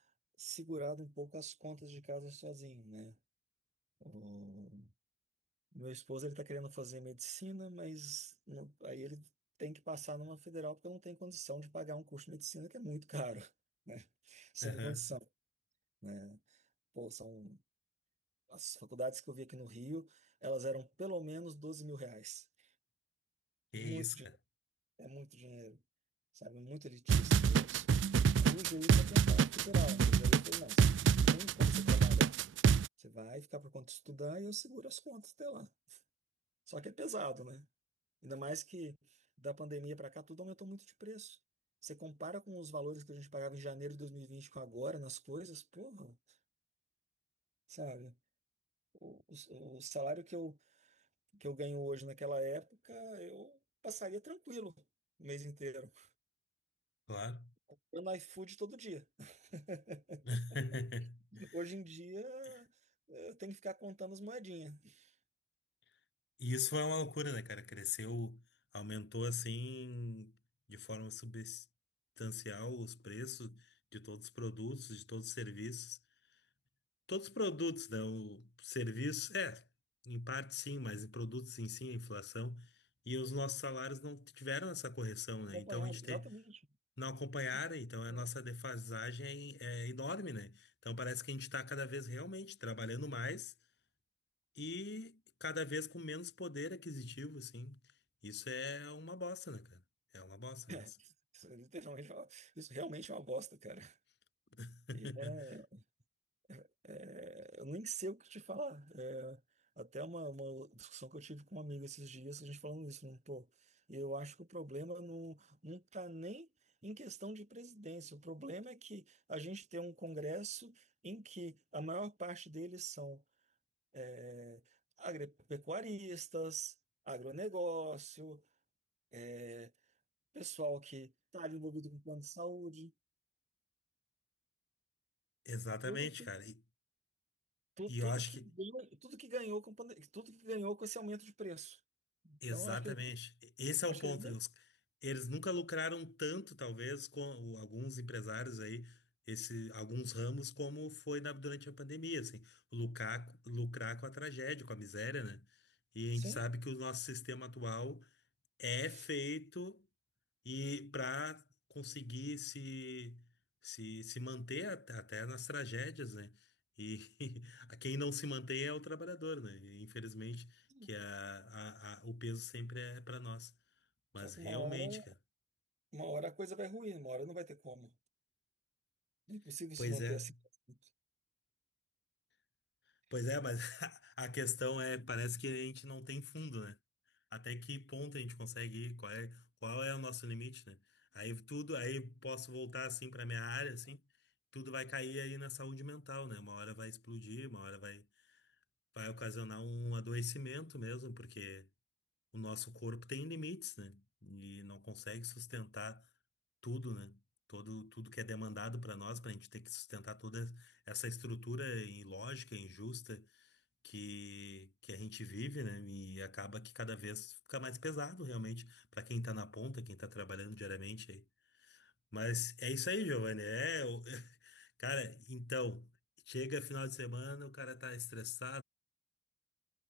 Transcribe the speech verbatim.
segurado um pouco as contas de casa sozinho, né? O meu esposo ele está querendo fazer medicina, mas não- aí ele tem que passar numa federal porque não tem condição de pagar um curso de medicina que é muito caro, né? Sem Aham. condição, né? Pô, são as faculdades que eu vi aqui no Rio, elas eram pelo menos doze mil reais. Que Muito isso, dinheiro, cara. é muito dinheiro, sabe? Muito elitista isso. Aí eu usei isso para tentar a federal, mas aí eu falei, não, não tem como você trabalhar. Você vai ficar por conta de estudar e eu seguro as contas até lá. Só que é pesado, né? Ainda mais que da pandemia para cá tudo aumentou muito de preço. Você compara com os valores que a gente pagava em janeiro de dois mil e vinte com agora nas coisas, porra, sabe? O, o, o salário que eu, que eu ganho hoje naquela época, eu passaria tranquilo o mês inteiro. Claro. Eu no iFood todo dia. Hoje em dia, eu tenho que ficar contando as moedinhas. E isso foi uma loucura, né, cara? Cresceu, aumentou assim de forma substancial os preços de todos os produtos, de todos os serviços. Todos os produtos, né? O serviço, é, em parte sim, mas em produtos em si, a inflação. E os nossos salários não tiveram essa correção, né? Então a Acompanhado, gente tem, exatamente. não acompanharam, então a nossa defasagem é, é enorme, né? Então parece que a gente está cada vez realmente trabalhando mais e cada vez com menos poder aquisitivo, assim. Isso é uma bosta, né, cara? É uma bosta É, mesmo. isso, é literalmente, uma- isso realmente é uma bosta, cara. E é, é, eu nem sei o que te falar. É, até uma, uma discussão que eu tive com um amigo esses dias, a gente falando isso, né? Pô, eu acho que o problema não, não tá nem em questão de presidência. O problema é que a gente tem um Congresso em que a maior parte deles são é, agropecuaristas, agronegócio, é, pessoal que está envolvido com plano de saúde, tudo Exatamente, que, cara. E, tu- e eu tudo acho que que ganhou, tudo que ganhou com pande- tudo que ganhou com esse aumento de preço. Então, eu acho que exatamente. Esse é o acho que eles ponto. nem- Os- Eles nunca lucraram tanto, talvez, com o- alguns empresários aí, esse, alguns ramos, como foi na- durante a pandemia, assim, lucrar, lucrar com a tragédia, com a miséria, né? E a gente sim, sabe que o nosso sistema atual é feito e para conseguir se, se, se manter até, até nas tragédias, né? E a quem não se mantém é o trabalhador, né? E, infelizmente, que a, a, a- o peso sempre é para nós. só Mas que uma realmente, hora, cara. uma hora a coisa vai ruir, uma hora não vai ter como. É impossível se Pois manter é. assim. Pois é, mas a questão é, parece que a gente não tem fundo, né? Até que ponto a gente consegue ir? Qual é, qual é o nosso limite, né? Aí tudo, aí posso voltar assim para minha área, assim, tudo vai cair aí na saúde mental, né? Uma hora vai explodir, uma hora vai, vai ocasionar um adoecimento mesmo, porque o nosso corpo tem limites, né? E não consegue sustentar tudo, né? Todo, tudo que é demandado para nós, para a gente ter que sustentar toda essa estrutura ilógica, injusta que, que a gente vive, né? E acaba que cada vez fica mais pesado, realmente, para quem tá na ponta, quem tá trabalhando diariamente aí. Mas é isso aí, Giovanni. É, o- cara, então, chega final de semana, o cara tá estressado.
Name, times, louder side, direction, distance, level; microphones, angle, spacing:
voice 1, 0.4-3.1 4.0-4.9 5.7-9.3 9.6-13.5 13.9-15.3 16.0-16.4 16.9-17.6 18.5-22.4 23.7-24.3 25.0-25.8 26.3-30.9 31.1-32.4 33.0-36.0 36.7-37.7 38.2-39.0 39.4-41.4 41.8-46.2 47.7-48.1 49.0-51.0 51.3-53.6 53.8-54.7 55.2-56.1 57.9-60.4 61.3-62.7 63.1-65.1 85.5-86.6 88.1-88.3 100.7-101.1 101.3-104.0 104.9-105.8 106.5-109.4 109.8-113.5 113.9-116.5 116.8-123.2 123.9-124.6 125.0-126.7 127.1-128.4 129.1-129.7 130.3-132.9 135.8-136.3 137.8-138.2 138.6-141.8 142.2-142.9 143.9-144.3 156.1-156.4 158.9-159.0 170.7-170.9 174.2-175.1 175.9-177.9 179.3-180.3 180.7-180.8, right 2 dB, 35° right, 3.8 m, -45 dB
voice 2, 14.6-15.0 23.7-24.2 57.1-57.5 60.3-61.5 66.4-68.4 68.7-70.3 70.7-71.6 72.2-73.7 73.9-76.0 77.1-79.6 80.0-82.7 83.1-86.3 87.0-93.5 94.6-97.8 98.2-99.8 100.1-100.8 104.6-105.4 135.5-136.6 137.9-138.4 142.4-144.5 145.0-149.0 149.3-155.5 156.0-158.1 158.6-159.9 160.5-161.4 161.7-163.2 163.6-166.4 166.8-173.5 174.1-175.0 179.8-180.3 183.1-186.8 187.3-190.8 191.1-194.0 194.5-198.1 199.0-201.7 202.3-206.0 206.6-207.2 207.5-213.5 213.8-221.2 221.7-225.9 226.3-228.6, left 3 dB, 60° left, 1.7 m, -42 dB
sound 1, 27.1-32.9, right 6 dB, 75° right, 0.4 m, -28 dB
head